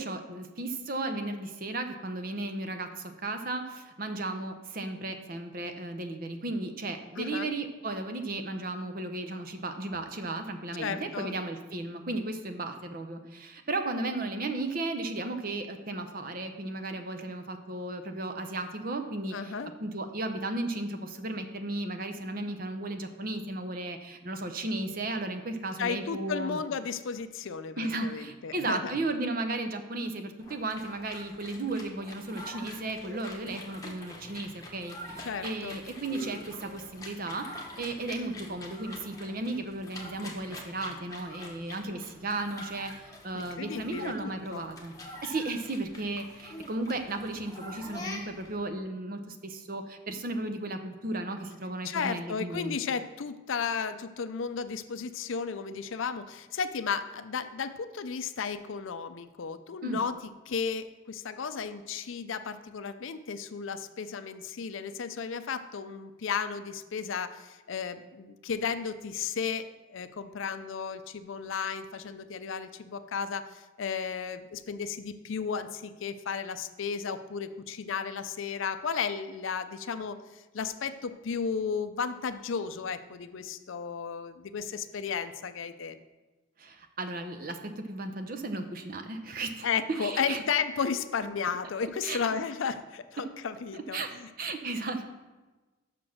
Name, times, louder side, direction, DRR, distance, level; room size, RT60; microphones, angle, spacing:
voice 1, 0.0-19.5 19.8-26.6 27.8-44.9 45.2-52.8 59.8-60.0 86.6-89.7 90.0-90.4 92.0-92.4 93.7-94.1 94.4-95.0, right 2 dB, 45° right, 7 dB, 0.7 m, -35 dB
voice 2, 7.2-7.6 10.8-11.3 19.3-19.7 25.8-29.0 35.2-35.8 43.3-44.7 51.8-60.2 60.5-86.0 89.6-94.2, left 6 dB, 75° left, 11 dB, 0.5 m, -34 dB
sound 1, 30.4-48.6, left 1 dB, 15° left, 1.0 m, -45 dB
6.1 x 5.9 x 6.3 m, 1.2 s
head